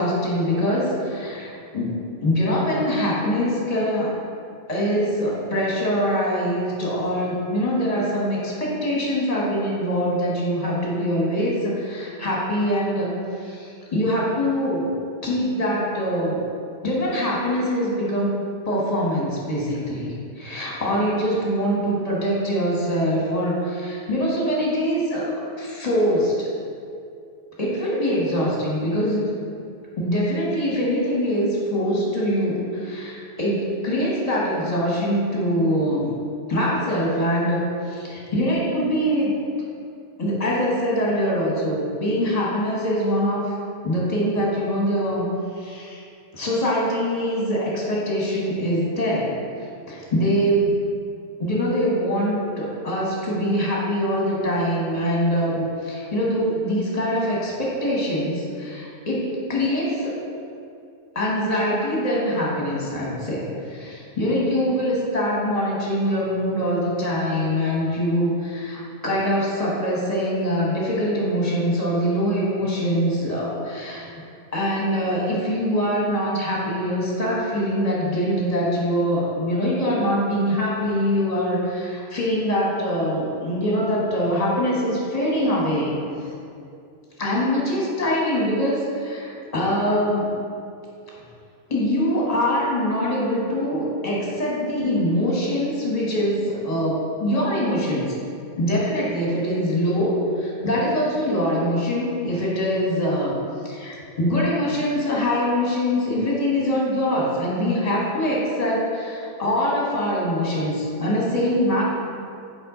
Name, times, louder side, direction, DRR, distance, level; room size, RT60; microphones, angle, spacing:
voice 1, 0.0-1.9 2.2-4.1 4.7-14.9 15.2-16.4 16.8-18.4 18.6-26.3 27.6-29.3 30.0-36.1 36.5-39.3 40.2-43.5 43.8-45.3 45.5-46.0 46.3-49.4 49.9-50.7 51.4-60.1 61.1-74.0 74.5-86.0 87.2-90.4 91.7-98.2 98.6-103.3 103.6-111.8, equal, 35° left, -5 dB, 1.3 m, -23 dB
5.4 x 4.8 x 3.8 m, 2.5 s
omnidirectional pair, 1.2 m